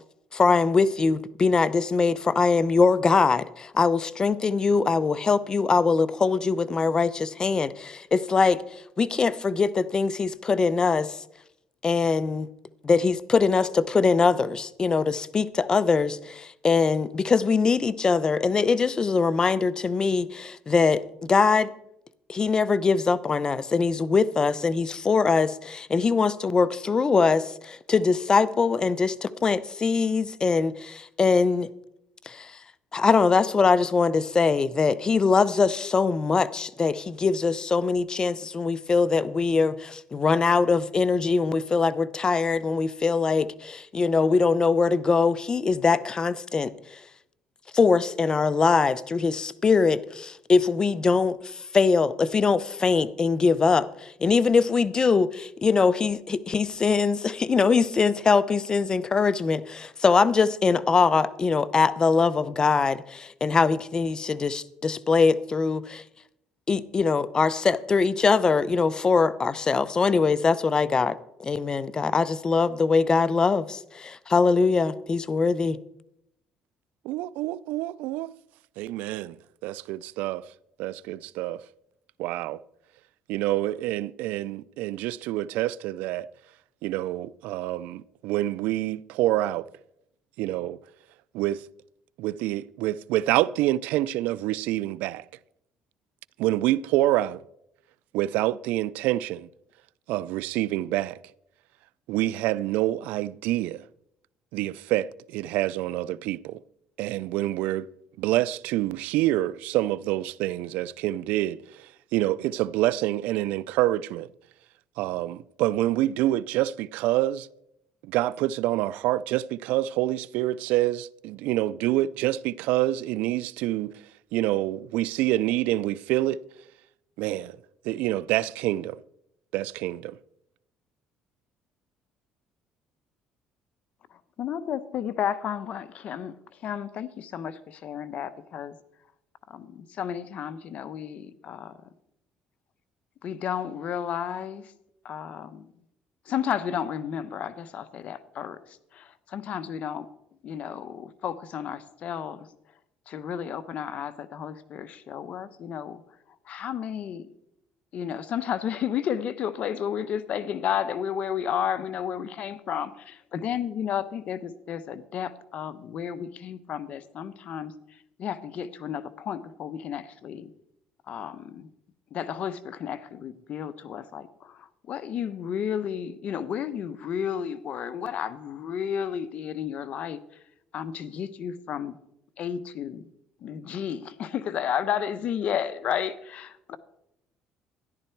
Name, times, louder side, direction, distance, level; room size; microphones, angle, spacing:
voice 1, 0.3-11.2 11.8-12.5 12.8-21.7 22.3-31.7 32.3-32.5 32.9-46.7 47.7-66.0 66.7-75.8, left 4 dB, 30° left, 0.7 m, -22 dB
voice 2, 77.0-78.3 78.8-79.4 79.6-80.4 80.8-81.6 82.2-82.6 83.3-86.3 86.8-89.7 90.4-90.8 91.3-91.6 92.2-95.2 96.4-97.4 98.1-99.5 100.1-101.2 102.1-103.8 104.5-106.6 107.0-107.9 108.2-111.6 112.1-114.3 115.0-117.5 118.1-123.9 124.3-126.4 127.2-127.6 127.8-129.0 129.5-130.2, right 15 dB, 85° right, 0.4 m, -27 dB
voice 3, 134.4-136.3 136.6-138.7 139.5-141.8 143.2-144.7 145.0-145.7 146.3-150.1 150.4-152.5 153.1-156.0 156.5-157.3 157.9-167.7 168.2-170.5 171.1-171.7 172.1-180.2 180.7-182.0 182.4-183.0 183.4-186.8, left 9 dB, 60° left, 0.9 m, -32 dB
13.5 x 11.0 x 4.5 m
cardioid pair, 100°, 3 cm